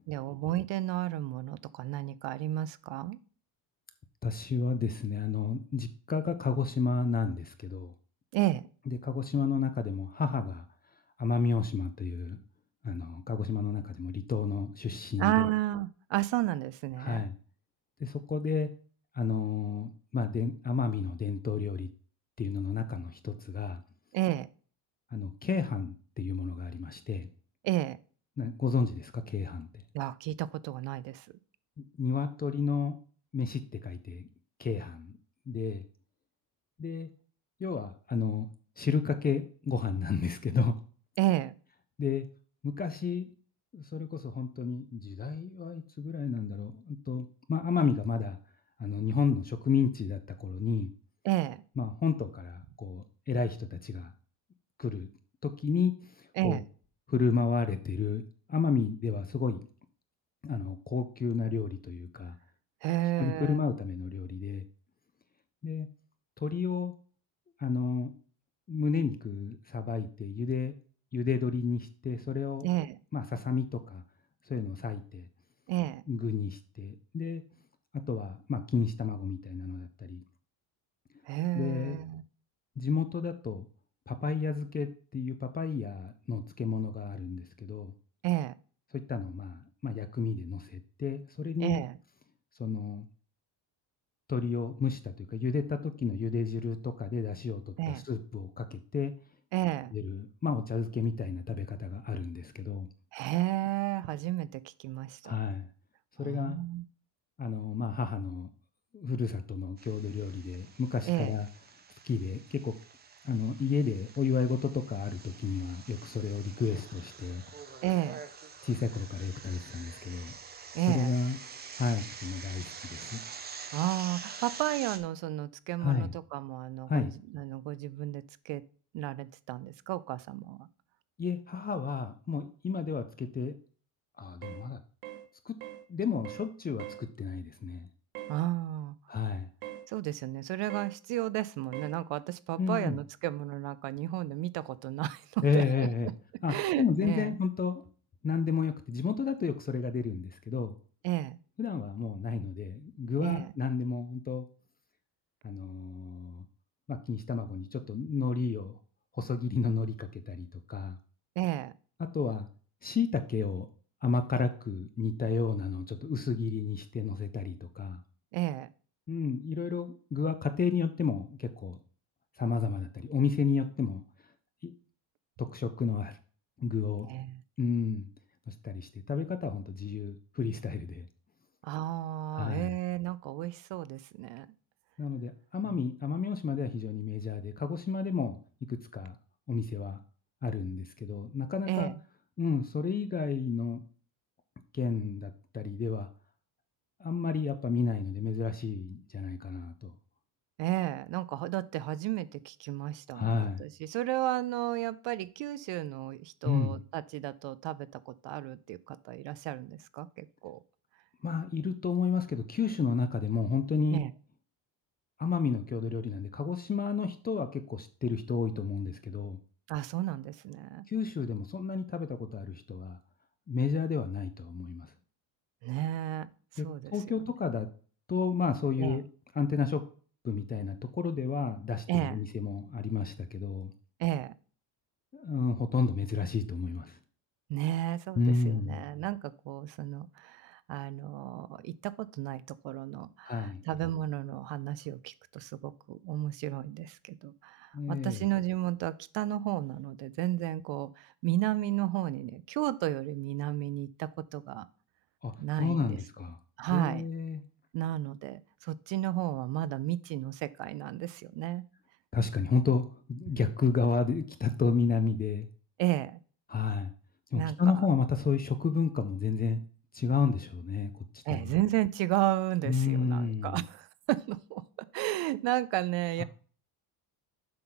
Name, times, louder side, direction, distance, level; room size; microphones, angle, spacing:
voice 1, 0.1-3.2 8.3-8.6 15.2-17.2 24.1-24.5 27.6-28.0 29.9-31.3 41.2-41.6 51.2-51.6 56.4-56.6 62.8-63.6 72.6-73.0 75.7-76.0 81.3-82.2 88.2-88.5 91.6-91.9 97.8-98.0 99.5-99.9 103.1-105.3 106.2-106.8 111.1-111.4 117.8-118.2 120.7-121.1 123.7-128.6 128.9-130.7 138.3-139.0 139.9-145.9 146.5-147.3 151.0-151.4 153.2-153.5 161.4-161.7 168.3-168.7 177.1-177.4 181.6-184.5 191.7-192.0 200.6-210.6 213.9-214.1 219.7-220.8 225.6-226.3 226.6-226.9 228.8-229.0 231.9-232.2 234.0-234.3 237.5-254.7 255.4-255.9 256.6-257.0 257.7-261.6 265.8-266.2 267.3-267.9 271.3-274.6 274.9-276.2, right 15 dB, 65° right, 0.6 m, -32 dB
voice 2, 4.2-7.9 9.0-10.6 11.2-12.4 12.8-15.5 17.0-17.3 18.0-18.7 19.1-21.9 22.4-23.8 25.1-27.3 28.4-29.7 31.8-33.0 33.3-34.3 34.6-35.1 35.5-35.8 36.8-37.1 37.6-38.5 38.8-40.7 42.0-42.3 42.6-43.3 43.7-48.4 48.8-50.9 51.8-54.1 54.8-55.1 55.4-56.6 57.1-58.2 58.5-59.6 60.4-62.4 63.2-64.6 65.6-65.9 66.4-66.9 67.6-68.1 68.7-70.7 71.1-72.7 73.1-74.0 74.5-75.3 76.1-77.4 78.1-80.2 81.5-82.0 82.8-83.7 84.1-87.9 88.9-91.8 92.6-93.1 94.3-99.1 99.9-102.9 105.2-105.7 106.2-106.6 107.4-108.5 108.9-111.5 112.0-112.7 113.2-117.4 118.6-120.3 120.9-121.4 121.8-123.2 125.8-126.1 126.9-127.1 131.2-133.5 134.2-134.8 135.5-135.6 135.9-137.9 139.1-139.5 142.6-143.0 145.4-146.1 146.4-147.8 148.2-150.7 151.6-154.5 155.4-156.4 156.9-158.7 159.1-161.0 162.0-162.5 162.8-163.7 164.0-168.0 169.1-171.8 172.4-174.0 174.6-174.7 175.4-176.2 176.6-177.1 177.6-178.1 178.5-181.0 182.3-182.8 185.0-188.4 188.7-189.2 189.5-190.0 190.4-191.9 192.4-193.8 194.7-196.1 197.0-199.9 203.1-203.6 206.4-206.8 211.2-214.0 215.2-219.4 220.9-223.0 223.5-224.9 226.6-227.7 228.1-229.0 229.4-229.8 230.2-233.7 235.1-237.0 238.2-238.8 243.2-243.6 247.7-248.3 255.2-255.3 255.6-256.4 256.7-257.4 262.1-265.5 266.5-266.9 267.3-269.6 269.9-271.5 272.6-273.6 276.2-276.3, left 5 dB, 20° left, 0.4 m, -31 dB
sound 1, 109.8-125.0, right 6 dB, 20° right, 0.6 m, -47 dB
sound 2, 134.4-134.7 135.0-135.3 135.6-135.8 136.2-136.5 136.8-137.0 138.1-138.4 139.6-139.9 140.7-140.9 141.7-142.0, right 14 dB, 85° right, 1.1 m, -42 dB
7.7 x 5.8 x 3.8 m
cardioid pair, 160°, 48 cm